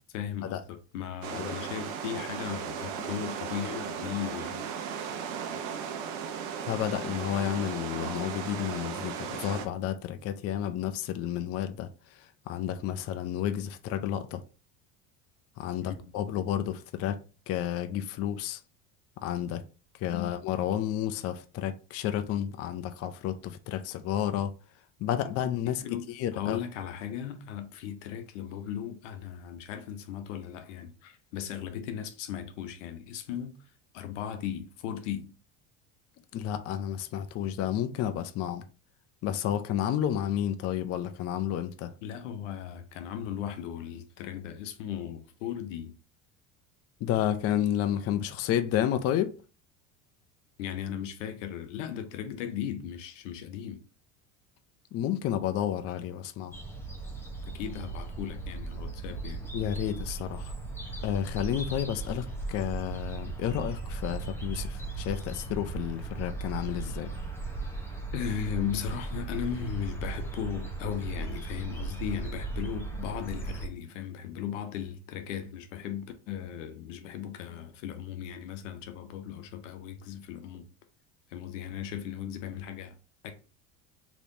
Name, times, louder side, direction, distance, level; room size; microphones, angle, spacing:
voice 1, 0.1-4.7 15.8-16.0 20.0-20.3 25.8-26.0 26.3-33.6 33.9-35.3 42.0-46.0 50.6-53.8 57.5-59.5 60.8-61.0 68.1-80.7 81.3-83.0 83.2-83.3, left 9 dB, 80° left, 0.7 m, -37 dB
sound 1, 1.2-9.7, right 7 dB, 70° right, 0.8 m, -36 dB
voice 2, 6.7-14.4 15.6-17.2 17.5-18.6 19.2-19.6 20.0-24.5 25.0-26.6 36.3-38.7 39.2-41.9 47.0-49.3 54.9-56.5 59.5-60.5 61.0-67.1, left 10 dB, 40° left, 0.5 m, -31 dB
sound 2, 56.5-73.7, right 3 dB, 5° left, 0.8 m, -37 dB
3.3 x 3.0 x 2.6 m
supercardioid pair, 90°, 37 cm